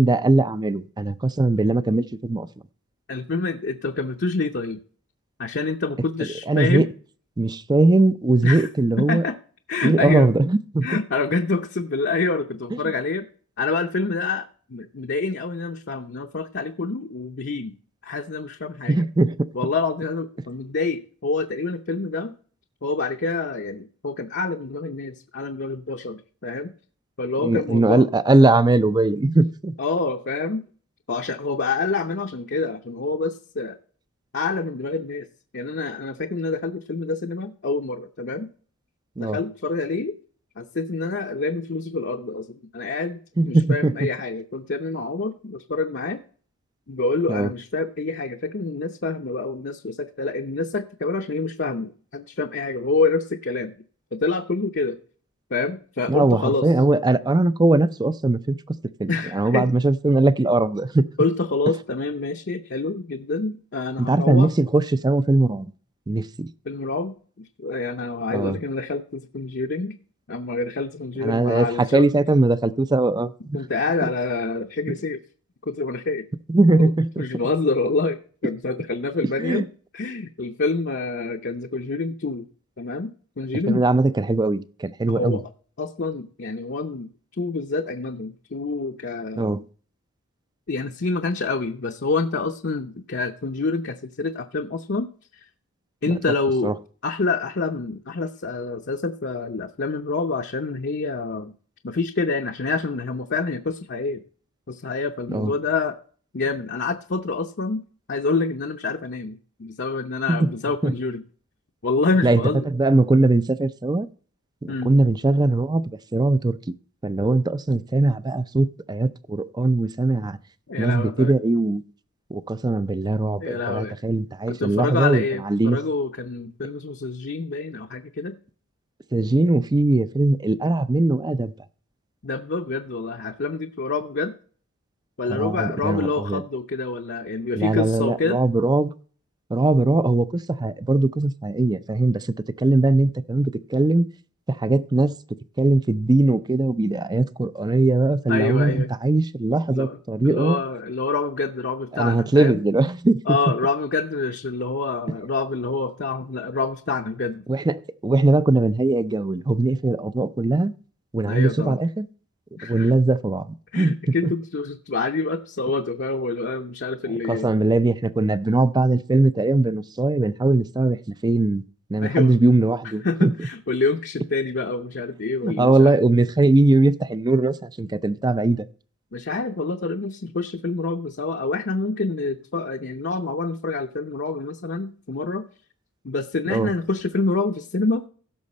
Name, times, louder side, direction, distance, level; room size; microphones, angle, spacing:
voice 1, 0.0-2.5 6.2-6.9 7.4-9.2 9.8-10.9 12.7-12.8 18.9-19.5 27.4-29.7 39.2-39.4 43.4-43.9 47.3-47.5 56.1-61.1 64.0-65.7 66.1-66.5 68.3-68.6 71.2-73.6 76.5-77.2 79.4-79.7 83.7-85.4 89.4-89.6 96.6-96.7 105.3-105.5 110.3-110.5 110.8-110.9 112.2-114.1 114.6-116.6 117.0-120.4 120.8-121.8 122.3-125.8 129.1-131.5 135.4-136.4 137.6-138.9 139.5-144.1 144.5-145.2 145.6-150.6 151.9-153.4 157.5-160.7 161.1-162.1 162.6-163.9 167.3-171.0 171.2-171.6 171.9-173.5 175.4-178.7 186.5-186.7, right 2 dB, 20° right, 0.4 m, -20 dB
voice 2, 3.1-4.8 5.4-6.8 8.4-8.7 9.0-9.4 9.7-10.3 10.8-13.3 13.6-17.8 18.0-19.0 19.5-22.3 22.8-26.7 27.2-28.1 29.8-30.7 31.1-33.8 34.3-35.3 35.5-38.5 39.2-40.2 40.6-46.2 46.9-53.7 54.1-55.0 55.5-56.7 59.1-59.7 61.2-64.5 66.7-67.1 67.6-69.9 70.3-72.1 73.5-75.2 75.6-76.3 76.7-76.9 77.2-79.7 79.9-82.5 82.8-83.1 83.4-83.8 85.1-85.4 85.8-87.1 87.4-89.6 90.7-95.1 96.0-96.7 97.0-101.5 101.8-104.2 104.7-105.9 106.3-107.8 108.1-111.2 111.8-112.7 114.7-114.9 120.7-121.3 123.4-124.0 124.5-128.4 132.2-134.3 135.2-138.4 148.3-148.9 149.7-150.0 150.2-152.6 153.3-157.4 161.3-161.8 162.6-162.9 163.7-167.5 172.0-172.4 173.0-175.9 179.1-185.4 186.0-188.0, left 3 dB, 50° left, 0.7 m, -26 dB
16.0 x 6.4 x 4.2 m
head